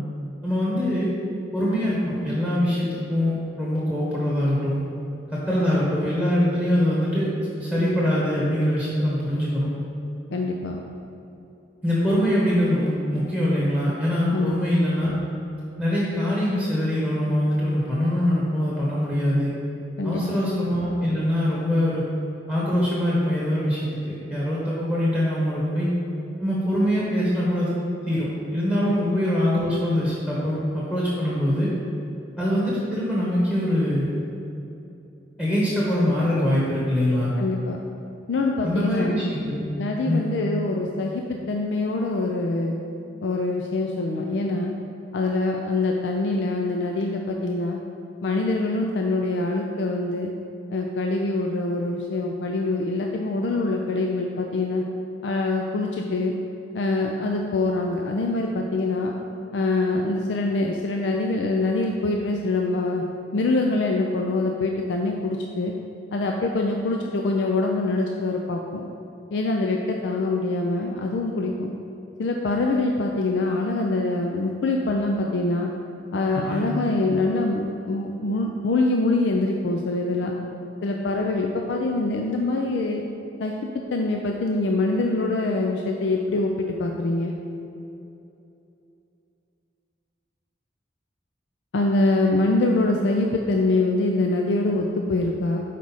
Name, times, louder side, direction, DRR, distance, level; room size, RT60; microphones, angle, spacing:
voice 1, 0.4-1.1 1.5-4.8 5.3-7.3 7.6-9.7 11.8-15.1 15.8-19.5 20.0-22.1 22.5-25.9 26.4-27.7 28.1-31.7 32.4-34.2 35.4-37.3 38.6-39.7 40.0-40.3 76.3-76.7, equal, 10° left, -7 dB, 1.1 m, -23 dB
voice 2, 10.3-10.8 14.3-14.6 20.0-20.4 28.8-29.0 37.4-37.8 38.3-39.2 39.8-42.8 43.2-44.7 45.1-47.8 48.2-50.3 50.7-54.9 55.2-56.3 56.7-59.1 59.5-63.0 63.3-65.7 66.1-68.8 69.3-71.7 72.2-75.7 76.1-80.3 80.8-83.0 83.4-83.5 83.9-87.3 91.7-95.6, left 2 dB, 75° left, 1 dB, 0.4 m, -24 dB
5.8 x 4.8 x 4.0 m, 2.8 s
head